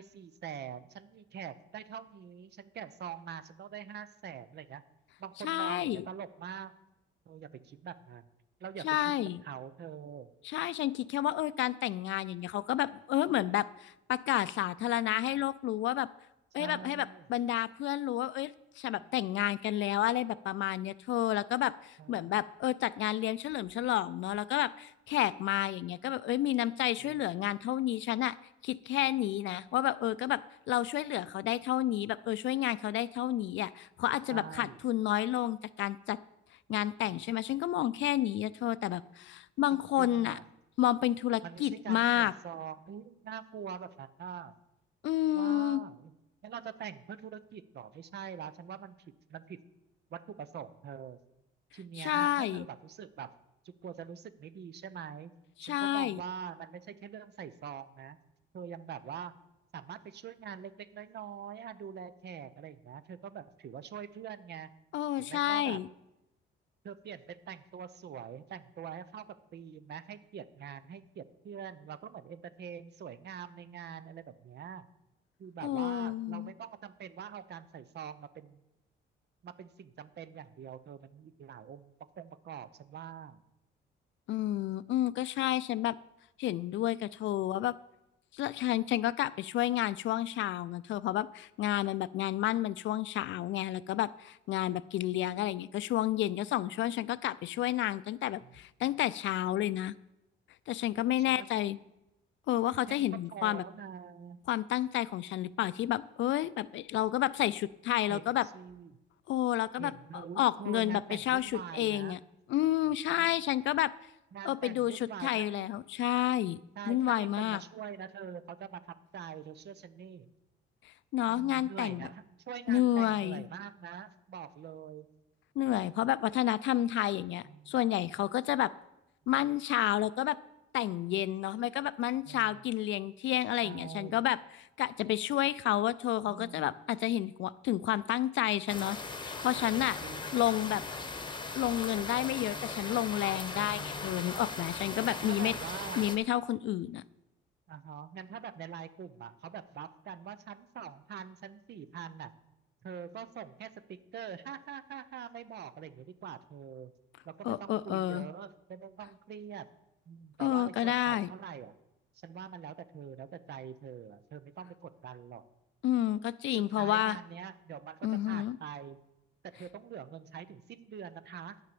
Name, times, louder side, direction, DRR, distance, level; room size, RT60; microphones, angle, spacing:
voice 1, 0.0-4.8 5.2-6.7 7.3-8.2 8.6-10.3 16.6-17.2 19.0-19.1 22.0-22.3 27.0-27.2 34.3-34.8 36.7-37.1 39.7-40.5 41.4-44.5 45.3-46.1 46.4-49.0 49.3-49.6 50.1-51.2 51.7-53.3 53.6-55.3 55.6-58.2 58.5-59.3 59.7-64.7 65.2-65.8 66.8-74.9 75.4-78.6 79.4-83.4 98.4-98.5 101.1-101.8 102.9-103.1 103.3-104.4 108.1-108.9 109.8-112.2 113.2-113.3 114.3-115.7 116.8-120.3 121.3-125.1 127.4-127.7 132.3-132.7 133.6-134.2 136.3-136.7 140.0-140.4 143.5-144.0 145.0-146.1 147.7-152.3 152.8-156.9 157.2-159.7 160.1-161.8 162.2-165.4 166.5-169.0 169.4-171.6, right 8 dB, 60° right, 15 dB, 0.7 m, -44 dB
voice 2, 5.4-6.0 8.8-9.4 10.4-16.1 16.5-28.4 28.6-30.4 30.7-36.2 36.7-40.4 40.8-42.3 45.0-45.8 52.0-52.6 55.6-56.2 64.9-65.9 75.6-76.5 84.3-86.0 86.4-87.7 88.3-99.9 100.7-101.8 102.5-103.6 104.5-108.5 109.3-112.2 112.5-113.9 114.4-116.6 116.9-117.6 121.1-122.1 122.7-123.5 125.6-128.7 129.3-130.4 130.7-139.0 139.2-140.0 140.3-140.8 141.6-145.5 146.0-147.0 157.4-158.3 160.4-161.3 165.8-167.2 168.0-168.6, left 14 dB, 70° left, 18 dB, 0.4 m, -30 dB
sound 1, 138.7-146.2, left 3 dB, 25° left, 1.0 m, -39 dB
9.9 x 6.6 x 6.8 m, 0.90 s
cardioid pair, 90°, 20 cm